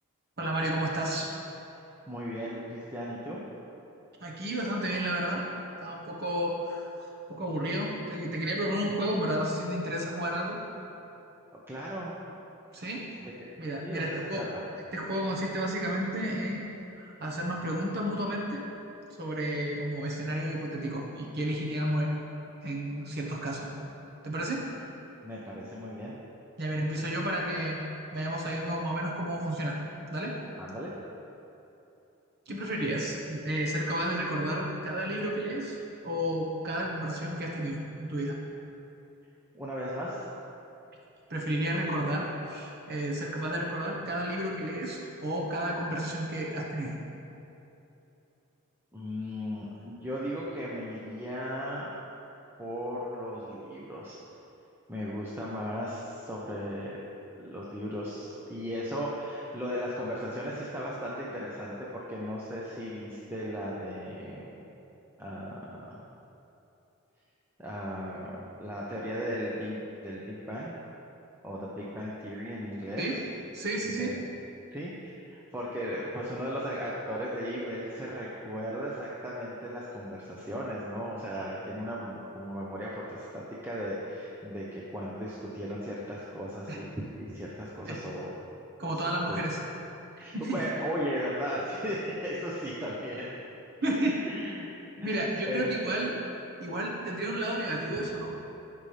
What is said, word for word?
Hola Mario, ¿cómo estás? Muy bien, Cristian, ¿y tú? Aquí bastante bien, la verdad. Estaba un poco, un poco aburrido. Te, te quería proponer un juego, pero no sé si te interesa jugar algo. Oh, claro, ¿Sí? ¿de qué? Mira, Sí, mira, ¿de qué este se juego, trata? este juego consiste básicamente en hacernos preguntas mutuamente sobre como escenarios hipotéticos y qué elegiríamos en, en ciertos casos. ¿Te parece? Me parece muy bien. Ya ver, empiezo yo para que vayamos sabiendo más o menos cómo funciona. ¿Dale? Ándale. ¿Qué preferirías? Eh, ¿ser capaz de recordar cada libro que lees o cada conversación que has tenido en tu vida? Una vez más, ¿Preferirías recordar, eh, ser capaz de recordar cada libro que lees o cada conversación que has tenido? mm, yo digo que me iría por los libros. Me gusta más sobre los libros. Y eso, lo de las conversaciones sí está bastante interesante porque no sé si viste la de ah, ah, la teoría del Big, del Big Bang o The Big Bang Theory en ¿Sí? inglés. Sí, sí, sí. De, sí, porque pues uno de los actores de ahí me dice, recuerdo exactamente las conversaciones, ¿no? O sea, tiene una mem- como memoria fotostática de, de que cuando discutieron ciertas cosas y, y ciertas cosas o Como todas las pues, mujeres. pues, oye, ¿verdad? Sí, eso sí también. Mira, yo creo que Es, igual, igual tendría un lado negativo eso, ¿no?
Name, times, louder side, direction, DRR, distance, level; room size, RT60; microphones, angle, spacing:
voice 1, 0.4-1.3 4.2-5.4 5.8-6.9 7.3-10.6 12.7-13.1 13.6-14.4 14.9-16.7 17.0-18.6 19.2-22.2 22.6-23.7 24.2-24.6 26.6-27.8 28.1-29.8 30.1-30.4 32.5-35.8 36.0-38.4 41.3-46.9 73.0-73.2 73.5-74.1 86.7-86.8 87.8-88.0 88.8-89.6 90.3-90.6 93.8-94.2 95.0-96.1 96.6-98.3, right 1 dB, 50° right, -2 dB, 1.1 m, -31 dB
voice 2, 2.1-3.4 11.7-12.2 13.4-13.5 13.8-14.0 14.4-14.6 25.2-26.1 30.6-30.9 39.5-40.2 48.9-51.9 52.6-54.2 54.9-57.0 57.3-64.6 65.2-66.0 67.6-70.7 71.4-73.1 73.8-74.2 74.7-86.8 87.2-88.3 89.3-89.4 90.2-92.0 92.2-93.3 94.3-94.7 95.0-96.0 97.9-98.0, equal, 10° right, -6 dB, 0.8 m, -36 dB
16.0 x 5.3 x 3.3 m, 2.9 s
head